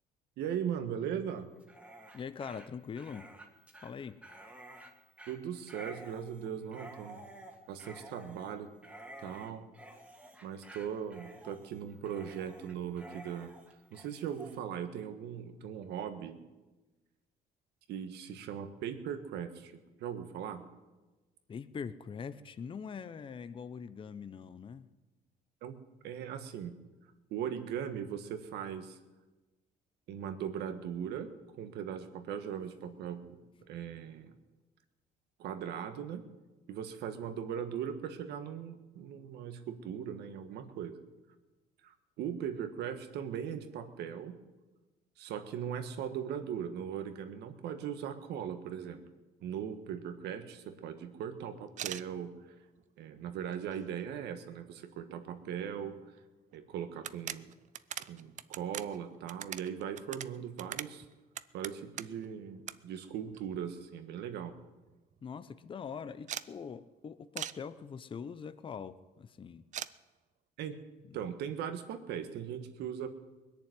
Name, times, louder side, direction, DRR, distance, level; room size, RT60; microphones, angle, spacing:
voice 1, 0.4-1.5 5.3-7.2 7.7-8.7 9.2-9.6 10.4-13.5 13.9-16.4 17.9-19.7 20.0-20.7 25.6-25.7 26.0-26.8 27.3-29.0 30.1-31.3 31.6-33.4 33.7-34.3 35.4-36.2 36.7-40.9 41.8-44.4 45.2-49.0 49.4-52.5 53.0-55.9 56.5-57.5 58.1-61.0 61.5-64.5 70.6-70.7 71.1-73.1, right 8 dB, 80° right, 8 dB, 1.5 m, -39 dB
Dog, 1.6-14.6, right 1 dB, 5° right, 2.1 m, -52 dB
voice 2, 2.1-3.3 3.8-4.2 21.5-24.9 65.2-69.7 71.1-71.2, left 6 dB, 30° left, 13 dB, 0.7 m, -43 dB
sound 1, 51.7-52.1 52.8-52.9 53.3-54.0 54.4-54.5 54.7-54.8 56.2-56.3 56.5-56.6 57.0-62.3 62.7-62.8 63.0-63.8 64.2-64.3 64.5-64.6 64.9-65.2 66.3-66.5 67.4-67.6 69.7-69.9, right 10 dB, 45° right, 0.5 m, -42 dB
20.5 x 7.1 x 9.3 m, 1.2 s
cardioid pair, 110°, 17 cm